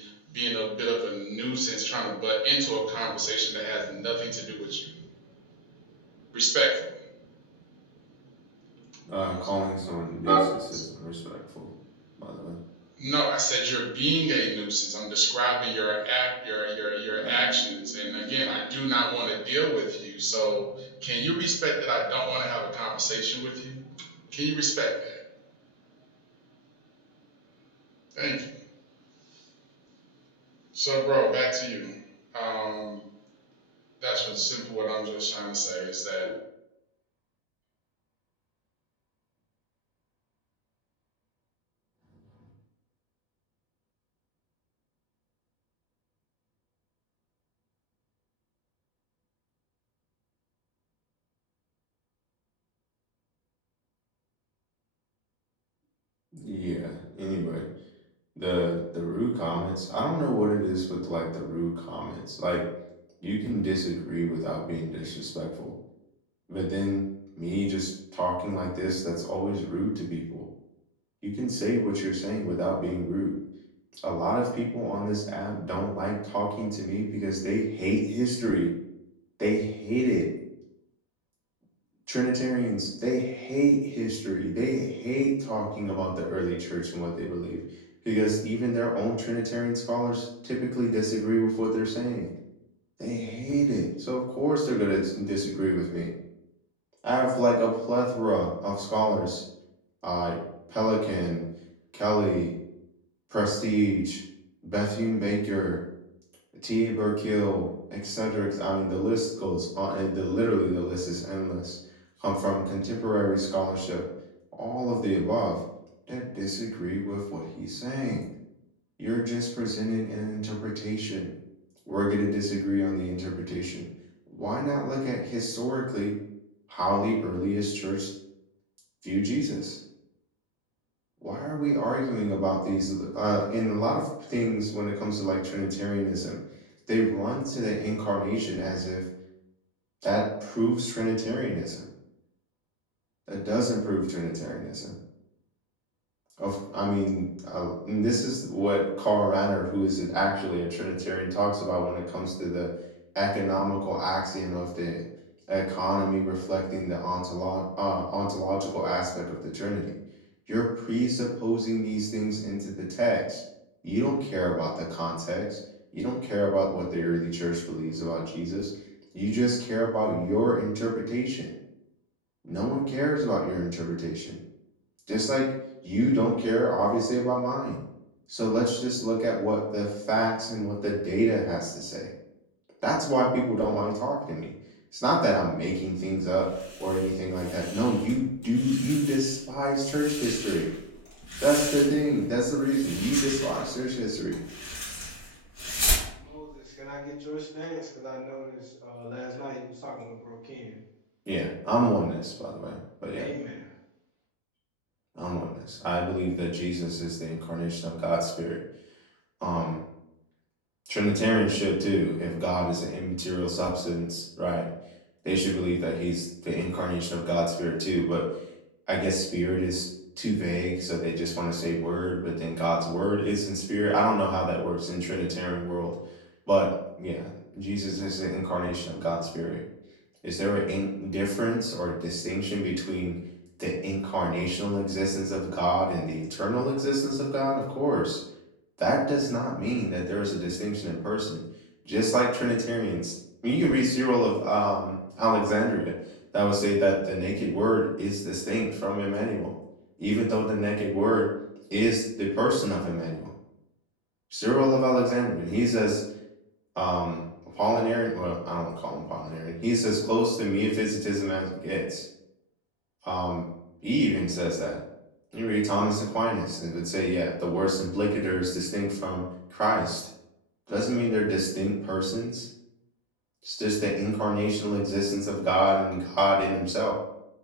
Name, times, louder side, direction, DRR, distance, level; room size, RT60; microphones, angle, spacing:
voice 1, 0.0-5.1 6.3-6.9 10.3-10.4 10.7-10.8 13.0-23.8 24.3-25.2 28.2-28.5 30.7-32.0 32.3-33.0 34.0-36.3, right 3 dB, 75° right, -1 dB, 1.0 m, -28 dB
voice 2, 9.1-11.7 12.2-12.6 17.2-17.4 56.3-57.6 58.4-62.6 63.2-65.7 66.5-67.0 67.4-70.4 71.2-73.3 74.0-78.7 79.4-80.3 82.1-92.3 93.0-96.1 97.0-99.4 100.0-100.4 100.7-101.4 101.9-102.5 103.3-104.2 104.6-105.8 106.6-111.8 112.2-114.0 114.6-115.6 116.1-118.2 119.0-121.3 121.9-123.9 124.3-126.1 126.7-128.1 129.0-129.8 131.2-136.4 136.9-139.1 140.0-141.9 143.3-145.0 146.4-152.7 153.1-155.0 155.5-159.9 160.5-163.4 163.8-165.6 165.9-168.7 169.1-171.5 172.5-174.4 175.1-175.5 175.8-177.8 178.3-182.1 182.8-184.5 184.9-190.7 191.4-194.4 201.3-203.3 205.1-208.6 209.4-209.8 210.9-214.7 215.2-218.5 218.9-219.9 220.2-226.2 226.5-226.7 227.0-229.6 230.2-233.2 233.6-238.2 238.8-241.4 241.8-243.1 243.4-249.5 250.0-251.3 251.7-253.3 254.3-256.0 256.7-262.0 263.0-263.4 263.8-264.8 265.3-269.2 269.5-270.1 270.7-272.5 273.4-276.9, right 1 dB, ahead, -8 dB, 0.6 m, -27 dB
sound 1, 186.4-188.1 188.4-189.4 189.8-192.2 192.6-196.1, equal, 40° left, 1.1 m, -34 dB
voice 3, 196.1-200.8 203.1-203.7, equal, 50° right, -6 dB, 0.9 m, -39 dB
2.7 x 2.1 x 2.3 m, 0.80 s
omnidirectional pair, 1.6 m